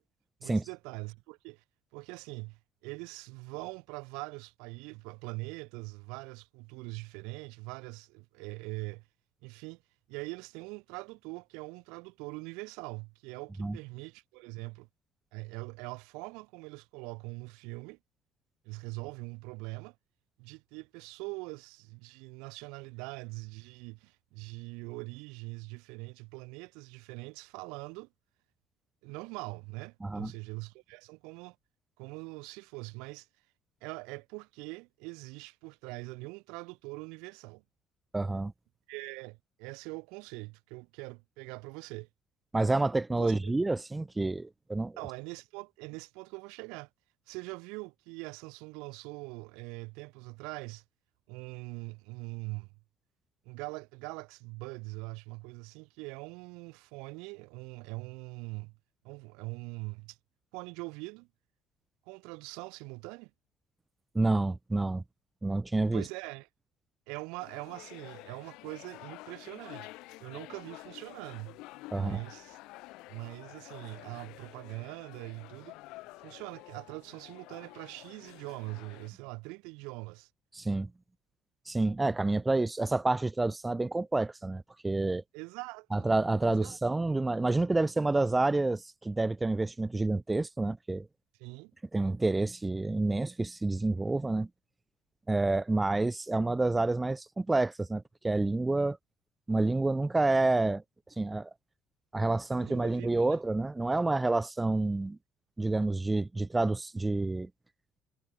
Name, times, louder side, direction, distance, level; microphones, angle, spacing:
voice 1, 0.4-1.6 1.9-9.1 9.4-9.8 10.1-14.9 15.3-18.0 18.6-20.0 20.4-28.1 29.0-31.6 32.0-33.3 33.8-37.6 38.9-42.1 43.2-43.4 45.0-46.9 47.3-50.8 51.3-52.7 53.4-58.8 59.0-60.2 60.5-61.3 62.1-63.3 65.8-66.5 67.1-69.9 70.2-71.6 71.9-72.6 73.1-75.8 76.2-80.3 85.3-86.1 86.4-86.8 91.4-91.7 102.6-103.4, right 28 dB, 75° right, 0.8 m, -43 dB
voice 2, 30.0-30.3 38.1-38.5 42.5-44.9 64.1-65.0 65.4-66.0 71.9-72.2 80.5-80.9 81.7-85.2 85.9-91.1 91.9-94.5 95.3-99.0 99.5-100.8 101.2-101.5 102.1-105.2 105.6-107.5, right 2 dB, 15° right, 0.4 m, -28 dB
sound 1, 67.4-79.1, left 21 dB, 75° left, 1.2 m, -50 dB
hypercardioid pair, 65°, 0 cm